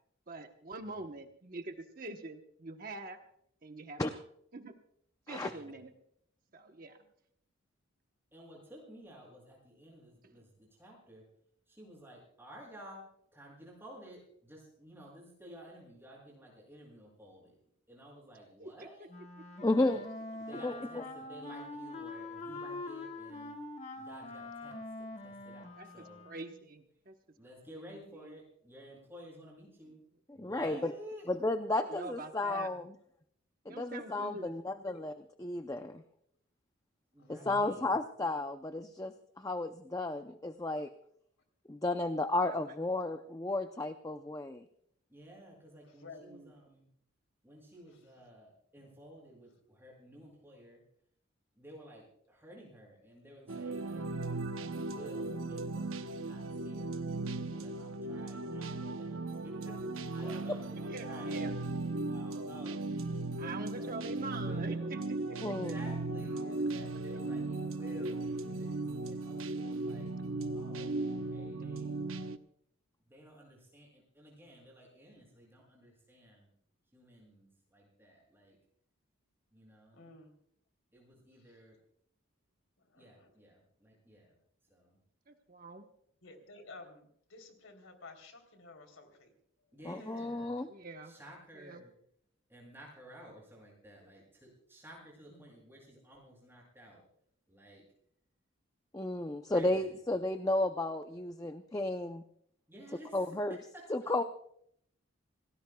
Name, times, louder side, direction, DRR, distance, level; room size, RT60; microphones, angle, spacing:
voice 1, 0.3-3.2 3.6-4.2 4.5-4.7 5.3-5.9 6.5-7.0 18.6-18.9 25.8-27.1 27.8-28.0 31.7-32.7 33.7-34.5 46.3-46.5 60.9-61.5 63.4-65.7 85.3-85.9 90.7-91.1 91.6-91.8, right 2 dB, 40° right, 5 dB, 1.0 m, -45 dB
voice 2, 0.8-1.2 5.5-5.8 8.3-11.3 11.7-13.0 13.3-17.6 17.9-19.1 19.7-20.0 20.4-23.6 23.9-26.2 27.3-30.0 30.3-31.3 37.1-37.9 45.1-46.9 47.4-50.8 51.5-54.0 54.6-57.0 57.2-59.8 60.1-61.5 62.1-62.9 63.2-64.9 65.5-70.1 70.5-71.9 73.0-76.5 76.9-78.6 79.5-80.1 80.9-81.8 83.0-84.3 84.7-85.0 89.7-90.6 91.0-91.9 92.5-97.0 97.5-97.8 99.5-100.0 102.7-103.4 103.7-104.3, equal, 10° right, -3 dB, 6.5 m, -53 dB
Wind instrument woodwind instrument, 19.1-26.6, left 2 dB, 30° left, 1.3 m, -44 dB
voice 3, 19.6-20.0 20.6-20.7 30.4-30.9 31.3-32.9 33.7-35.1 35.4-36.0 37.3-40.9 41.7-44.6 65.4-65.7 89.9-90.7 98.9-102.2 103.1-103.6 103.9-104.2, left 2 dB, 15° left, 7 dB, 0.5 m, -33 dB
voice 4, 45.8-46.3 66.4-66.6 79.9-80.3 81.4-81.6 82.8-83.3 86.2-89.3 89.6-90.4 95.3-95.5 99.5-99.7, left 3 dB, 75° left, 5 dB, 3.4 m, -54 dB
sound 1, 53.5-72.4, right 2 dB, 80° right, 0.8 m, -37 dB
27.5 x 18.0 x 2.3 m, 0.68 s
head